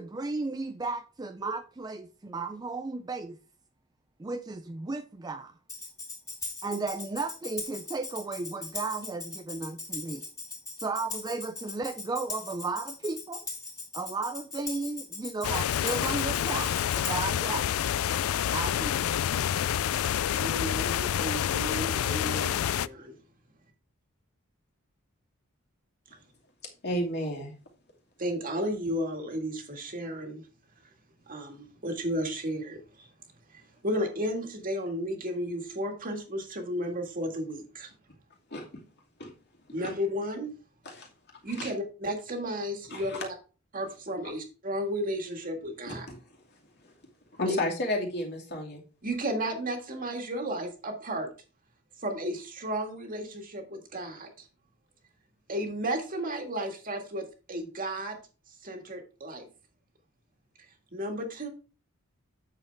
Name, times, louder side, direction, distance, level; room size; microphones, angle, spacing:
voice 1, 0.0-3.4 4.2-5.5 6.6-10.2 10.8-13.5 13.9-17.8 18.5-19.1, right 3 dB, 20° right, 0.4 m, -34 dB
Tambourine, 5.7-17.4, left 3 dB, 15° left, 2.8 m, -40 dB
sound 1, 15.4-22.9, left 10 dB, 85° left, 0.3 m, -28 dB
voice 2, 20.3-23.2 28.2-30.4 31.3-33.1 33.5-37.9 39.7-40.5 41.4-43.3 43.7-46.1 47.5-47.6 49.0-51.3 52.0-54.3 55.5-58.2 58.6-59.5 60.9-61.5, equal, 40° right, 1.9 m, -33 dB
voice 3, 26.8-27.5 38.5-38.8 39.2-39.3 39.8-39.9 40.8-41.1 41.6-41.7 42.9-43.2 45.9-46.2 46.8-46.9 47.4-48.8, left 1 dB, 55° left, 2.6 m, -32 dB
8.9 x 6.7 x 3.4 m
head